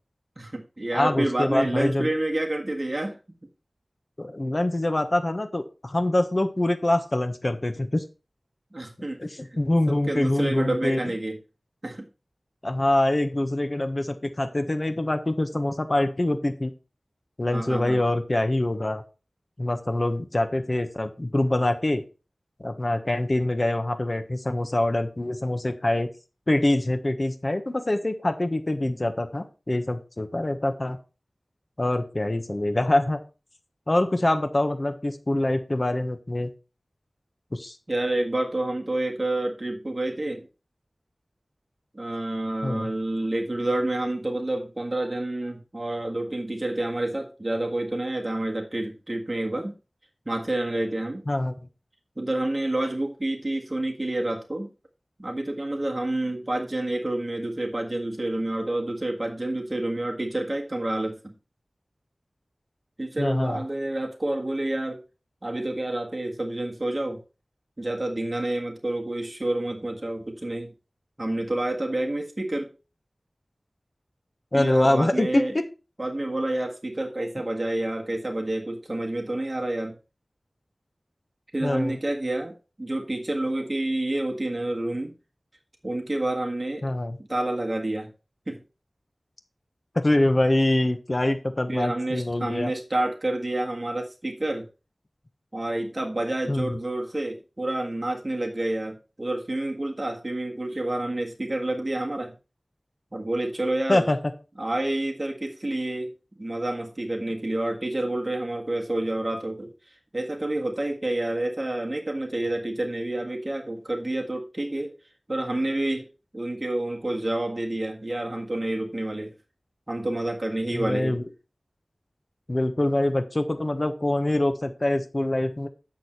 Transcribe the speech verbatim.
यार अब फिर उसके बाद में बाद भाई लंच जब ब्रेक में क्या करते थे यार? लंच जब आता था ना, तो हम दस लोग पूरे क्लास का लंच करते थे फिर, घूम घूम सबके के घूम दूसरे को घूम डब्बे के। खाने के। हाँ, एक दूसरे के डब्बे सबके खाते थे, नहीं तो बाकी फिर समोसा पार्टी होती थी हाँ लंच में हाँ भाई, हाँ। और क्या ही होगा। मस्त हम लोग जाते थे सब ग्रुप बना के, अपना कैंटीन में गए, वहां पे बैठे, समोसा ऑर्डर किए, समोसे खाए, पेटीज है पेटीज खाए, तो बस ऐसे ही खाते पीते बीत जाता था, यही सब चलता रहता था, और क्या ही चलेगा। और कुछ आप बताओ, मतलब कि स्कूल लाइफ के बारे में अपने कुछ। यार एक बार तो हम तो एक ट्रिप को गए थे। अ, हम्म। लेक रिजॉर्ट में हम तो मतलब पंद्रह जन और दो तीन टीचर थे हमारे साथ, ज़्यादा कोई तो नहीं आया था हमारे साथ ट्रिप ट्रिप में। एक बार माथेरान गए थे हम। हाँ हाँ। उधर हमने लॉज बुक की थी सोने के लिए रात को। अभी तो क्या मतलब हम पाँच जन एक रूम में, दूसरे पाँच जन दूसरे रूम में, और तो दूसरे पाँच जन दूसरे रूम में, और टीचर का एक कमरा अलग था। टीचर हाँ आ हाँ। गए रात को और बोले यार अभी तो क्या रात है, सब जन सो जाओ, ज़्यादा धिंगाना मत करो, कोई शोर मत मचाओ, कुछ नहीं। हमने तो लाया था बैग में स्पीकर। फिर अरे वाह बाद भाई। में बाद में बोला यार स्पीकर कैसा बजाए यार, कैसा बजाए, कुछ समझ में तो नहीं आ रहा यार। फिर हमने हाँ क्या किया, जो टीचर लोगों की ये होती है ना रूम, उनके बाहर हमने हाँ हाँ। ताला लगा दिया। अरे भाई, क्या ही फिर खतरनाक हमने सीन हो गया। हमने स्टार्ट कर दिया हमारा स्पीकर, और इतना बजाया जोर हम्म। जोर से, पूरा नाचने लग गए यार। उधर स्विमिंग पूल था, स्विमिंग पूल के बाहर हमने स्पीकर लग दिया हमारा, और बोले चलो यार आए इधर किस लिए, मजा मस्ती करने के लिए, और टीचर बोल रहे हैं हमारे को ऐसा हो जाओ रात हो गई। ऐसा कभी होता है क्या यार? ऐसा नहीं करना चाहिए था टीचर ने भी, अभी क्या कर दिया तो ठीक है, पर हमने भी उनके उनको जवाब दे दिया यार हम तो नहीं रुकने वाले, हम तो मजा करने ही वाले हैं। नहीं, बिल्कुल भाई, बच्चों को तो मतलब कौन ही रोक सकता है स्कूल लाइफ में।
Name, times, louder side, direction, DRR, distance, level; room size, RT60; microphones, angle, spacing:
voice 1, 0.4-3.2 8.7-9.2 9.9-11.4 11.8-12.1 17.5-18.0 37.9-40.5 41.9-49.8 50.3-51.2 52.2-54.7 55.2-61.3 63.0-65.0 65.4-67.2 67.8-70.7 71.2-72.7 74.5-75.5 76.0-80.0 81.5-85.1 85.8-86.8 87.3-88.1 88.5-88.6 91.7-94.7 95.5-102.3 103.1-104.1 104.6-106.1 106.4-115.0 115.3-116.1 116.3-119.3 119.9-121.2, right 1 dB, 35° right, 0 dB, 1.6 m, -28 dB
voice 2, 0.9-2.1 4.2-8.0 9.2-11.0 12.6-16.7 17.4-19.0 19.6-22.0 22.6-26.1 26.5-31.0 31.8-33.2 33.9-36.5 37.5-37.8 42.6-42.9 51.3-51.6 63.2-63.6 74.5-75.6 81.6-82.0 86.8-87.2 89.9-92.7 96.5-96.8 103.9-104.2 120.7-121.2 122.5-125.7, left 1 dB, 45° left, 8 dB, 1.2 m, -24 dB
8.4 x 6.4 x 4.5 m, 0.32 s
wide cardioid pair, 45°, 0 cm